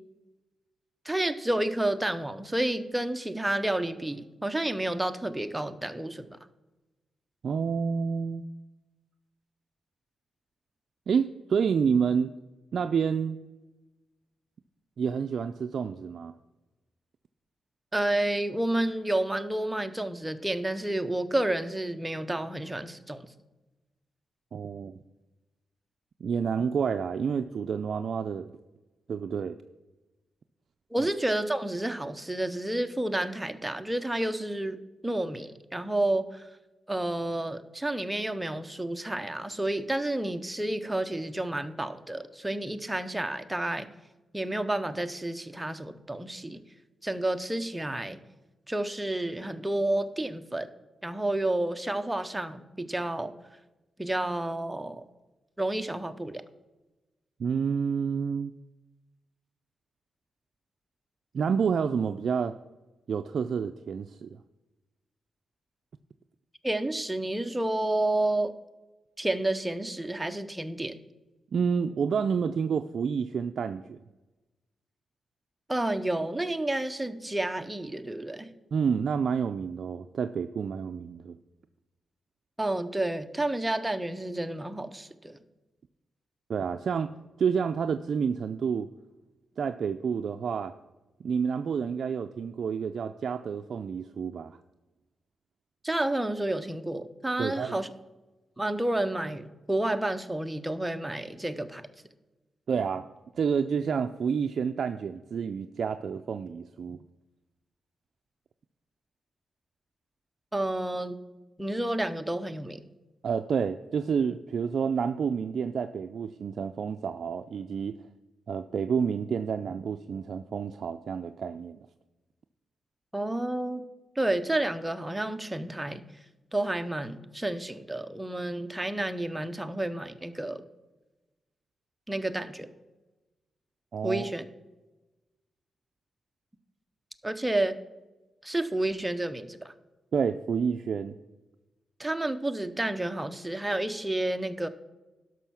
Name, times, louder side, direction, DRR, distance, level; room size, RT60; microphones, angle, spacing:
voice 1, 1.0-6.4 17.9-23.3 30.9-36.5 36.9-43.9 44.3-46.6 47.0-48.2 48.7-50.7 51.0-53.3 54.0-55.0 55.6-56.4 66.6-68.5 69.2-71.0 75.7-78.5 82.6-85.4 95.8-97.9 98.6-101.9 110.5-111.2 111.6-112.8 123.1-123.8 124.2-126.0 126.5-130.7 132.1-132.7 134.0-134.4 137.2-137.8 138.4-139.7 142.0-144.7, right 1 dB, 10° right, 8 dB, 0.7 m, -30 dB
voice 2, 7.4-8.4 11.1-12.3 12.7-13.4 15.0-16.3 24.5-25.0 26.2-28.5 29.1-29.6 57.4-58.5 61.3-62.5 63.1-64.4 71.5-74.0 78.7-81.4 86.5-87.1 87.4-88.9 89.6-90.7 91.2-94.6 97.4-97.8 102.7-103.1 103.4-107.0 113.2-117.9 118.5-121.8 133.9-134.2 140.1-141.2, right 6 dB, 60° right, 7 dB, 0.4 m, -29 dB
11.5 x 6.2 x 5.8 m, 1.1 s
cardioid pair, 90°, 0 cm